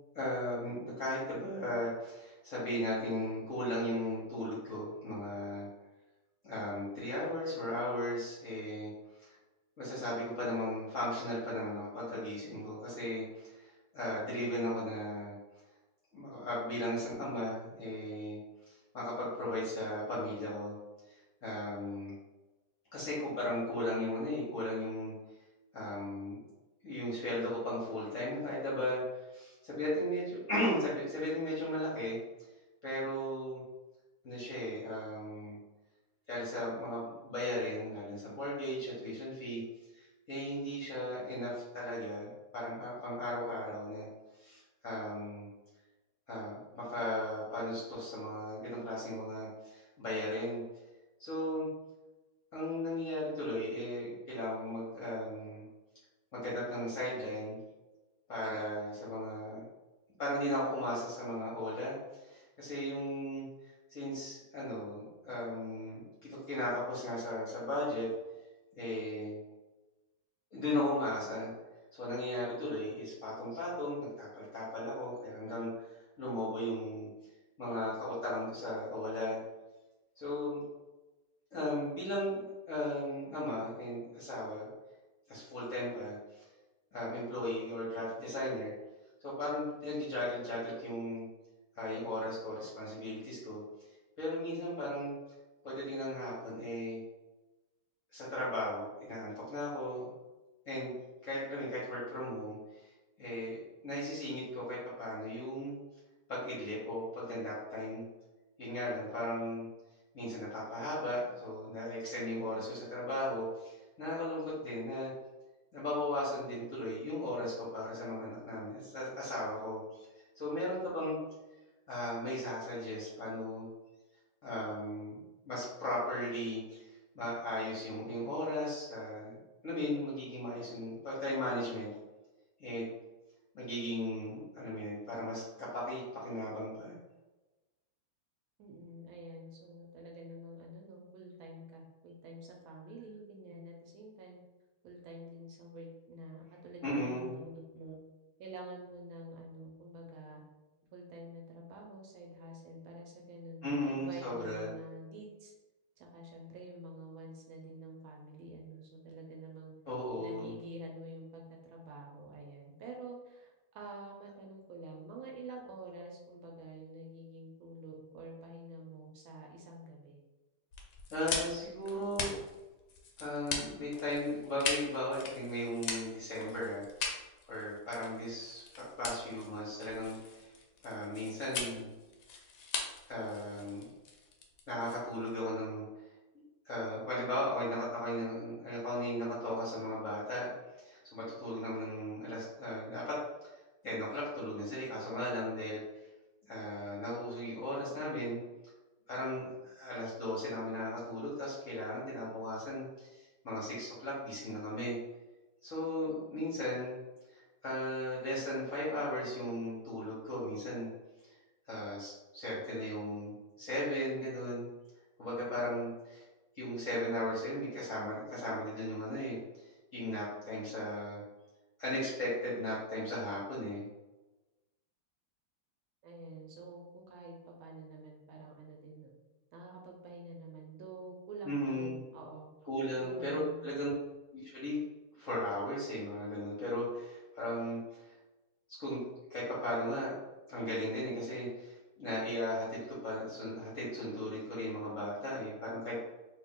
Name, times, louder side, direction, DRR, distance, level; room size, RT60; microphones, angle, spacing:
voice 1, 0.1-5.7 6.4-8.9 9.2-9.4 9.8-15.3 16.1-18.4 18.7-20.8 21.4-22.1 22.9-25.1 25.7-26.4 26.8-29.0 29.3-32.2 32.8-33.6 34.2-35.6 36.3-39.6 39.9-44.1 44.4-45.5 46.3-50.6 51.2-51.7 52.5-55.6 56.3-57.6 58.3-59.6 60.2-63.5 63.9-68.1 68.7-69.4 70.5-71.5 71.9-77.1 77.6-79.4 80.2-80.6 81.5-84.7 85.3-86.4 86.9-88.7 89.2-91.3 91.7-93.6 94.2-95.1 95.6-97.0 98.1-100.1 100.7-101.0 101.2-102.6 103.2-105.8 106.3-108.0 108.6-109.7 110.1-115.1 115.7-120.0 120.3-121.2 121.9-123.7 124.4-125.2 125.5-126.8 127.1-131.9 132.6-132.9 133.5-137.0 146.8-147.4 153.6-154.7 159.9-160.5 171.1-172.4 173.2-180.5 180.8-181.9 183.1-183.9 184.7-185.8 186.6-190.5 190.8-193.2 193.8-195.8 196.4-198.4 199.1-205.0 205.6-206.9 207.3-210.9 211.7-214.6 215.2-216.2 216.5-221.2 221.8-223.8 231.4-232.0 232.7-233.9 234.3-234.8 235.2-238.1 238.8-239.0 239.3-240.2 240.5-241.7 242.0-246.0, left 1 dB, 50° left, -7 dB, 1.0 m, -37 dB
voice 2, 138.6-144.4 144.8-148.0 148.4-150.4 150.9-155.5 156.0-159.7 160.1-170.2 226.0-229.1 229.5-232.5 232.9-233.6, right 1 dB, 75° right, 0 dB, 1.3 m, -48 dB
FP Breaking Branches, 170.7-185.4, left 4 dB, 75° left, 1.3 m, -40 dB
3.1 x 2.8 x 3.6 m, 1.1 s
omnidirectional pair, 2.4 m